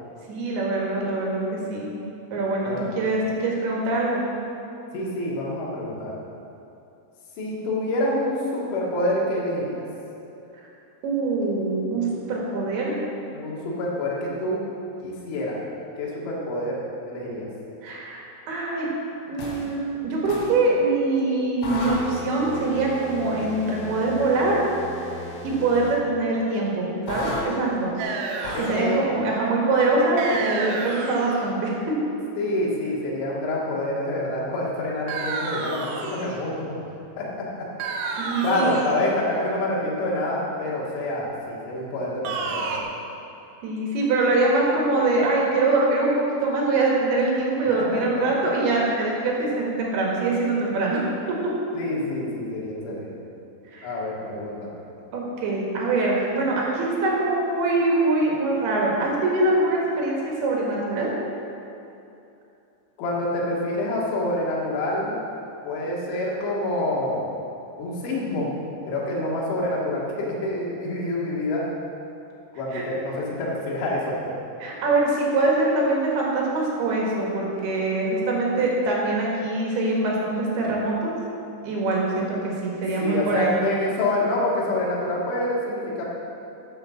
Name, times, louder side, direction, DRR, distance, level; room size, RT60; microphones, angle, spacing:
voice 1, 0.3-1.9 2.3-4.3 10.6-10.7 11.0-12.9 17.8-18.9 19.3-24.6 25.2-27.9 28.6-32.0 38.2-38.8 43.6-51.1 53.7-53.9 55.1-61.1 72.7-72.8 74.6-81.1 81.6-83.5, right 2 dB, 60° right, -3 dB, 3.2 m, -23 dB
voice 2, 2.6-2.9 4.9-6.1 7.4-9.9 13.3-14.6 15.0-15.6 16.0-16.8 17.1-17.5 28.5-29.0 32.4-36.9 37.2-42.8 47.9-48.0 51.7-53.1 53.8-54.7 63.0-65.2 65.6-67.3 67.8-68.5 68.9-71.6 72.5-74.3 83.0-86.0, left 1 dB, 70° left, -4 dB, 4.2 m, -27 dB
sound 1, 19.4-19.7 20.3-20.6 21.6-26.0 27.1-27.5 28.4-28.8, left 2 dB, 85° left, 5.0 m, -35 dB
sound 2, 28.0-29.0 30.2-31.5 35.1-36.4 37.8-39.1 42.2-42.8, right 4 dB, 80° right, 3.0 m, -30 dB
12.5 x 5.5 x 7.1 m, 2.8 s
omnidirectional pair, 5.7 m